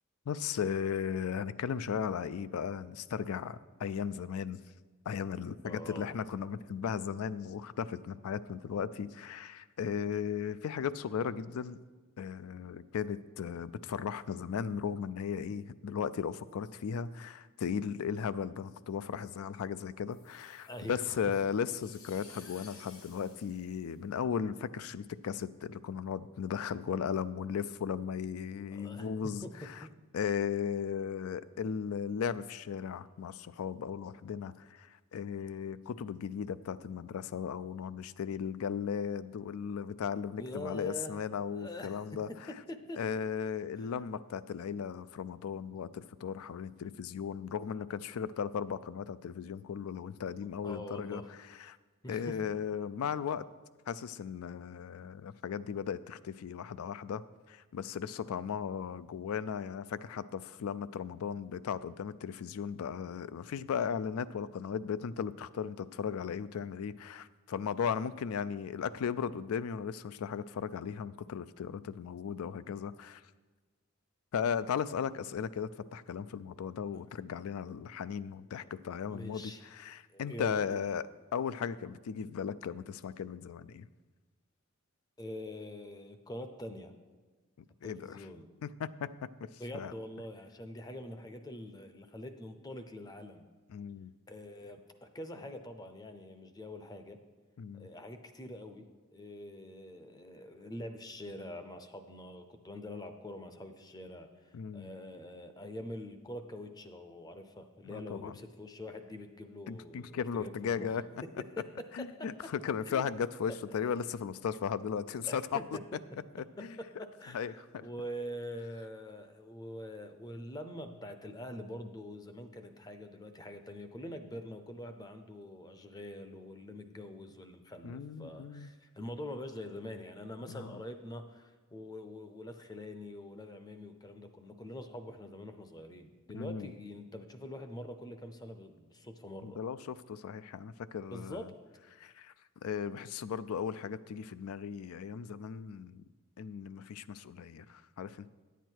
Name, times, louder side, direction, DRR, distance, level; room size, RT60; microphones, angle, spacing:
voice 1, 0.3-4.6 5.0-11.8 12.2-29.9 30.1-42.5 43.0-51.8 52.1-53.4 53.9-73.3 74.3-83.9 87.6-88.3 88.6-89.9 93.7-94.1 97.6-97.9 104.5-104.9 107.9-108.4 109.7-111.0 111.9-115.8 116.3-117.9 127.8-128.7 130.5-130.8 136.3-136.7 139.4-141.5 141.9-146.0 146.4-148.3, left 7 dB, 90° left, 16 dB, 0.4 m, -36 dB
voice 2, 5.6-6.1 20.7-21.0 28.7-29.5 29.8-29.9 40.4-41.2 41.6-41.9 42.5-43.0 50.6-51.3 52.0-52.3 76.9-77.0 79.1-79.6 80.1-80.9 85.2-86.9 87.8-88.5 89.6-93.5 94.3-97.2 97.7-98.8 99.1-104.3 104.7-110.9 111.6-111.7 112.9-113.1 113.5-113.6 115.3-115.8 117.2-139.6 141.1-141.5, left 1 dB, 20° left, 8 dB, 0.5 m, -44 dB
sound 1, 20.1-24.5, left 5 dB, 70° left, 1.1 m, -56 dB
10.0 x 8.1 x 4.5 m, 1.3 s
head